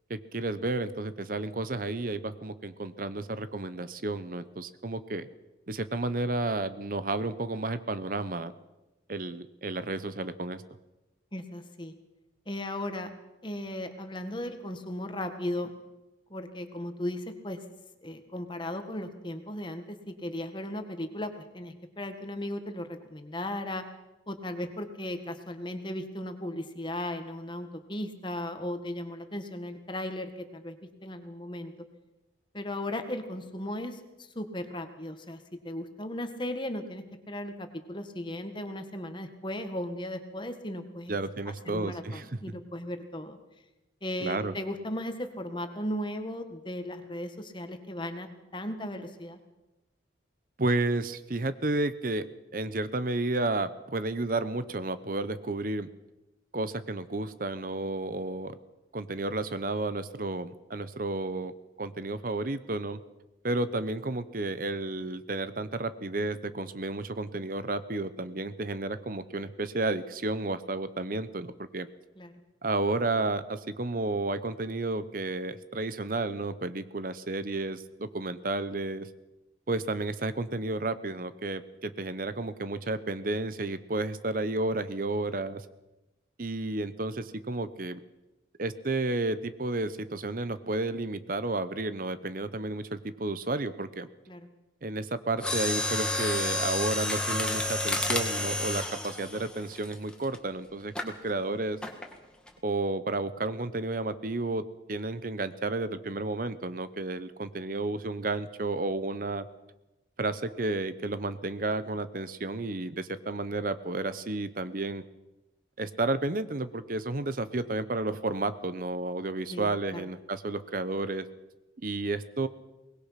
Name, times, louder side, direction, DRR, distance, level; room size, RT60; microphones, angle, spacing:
voice 1, 0.1-5.3 5.7-8.5 9.1-10.6 41.1-42.4 44.2-44.5 50.6-52.3 52.5-55.9 56.5-58.5 58.9-61.5 61.8-63.0 63.4-71.9 72.6-79.1 79.7-85.7 86.4-88.0 88.6-94.1 94.8-101.8 102.6-104.6 104.9-109.5 110.2-115.0 115.8-121.3 121.8-122.5, right 2 dB, 50° right, 13 dB, 0.8 m, -32 dB
voice 2, 11.3-11.9 12.5-13.1 13.4-15.7 16.3-17.6 18.0-23.8 24.3-30.8 31.0-31.7 32.5-35.4 35.6-41.2 41.7-43.4 44.0-49.4 72.2-72.3 94.3-94.5 119.5-119.7 119.9-120.1, left 1 dB, 25° left, 7 dB, 1.8 m, -36 dB
Mechanisms, 95.4-100.4 100.9-101.2 101.8-102.1 102.5-102.6, left 1 dB, 5° left, 2.1 m, -30 dB
23.0 x 20.5 x 5.9 m, 1.0 s
head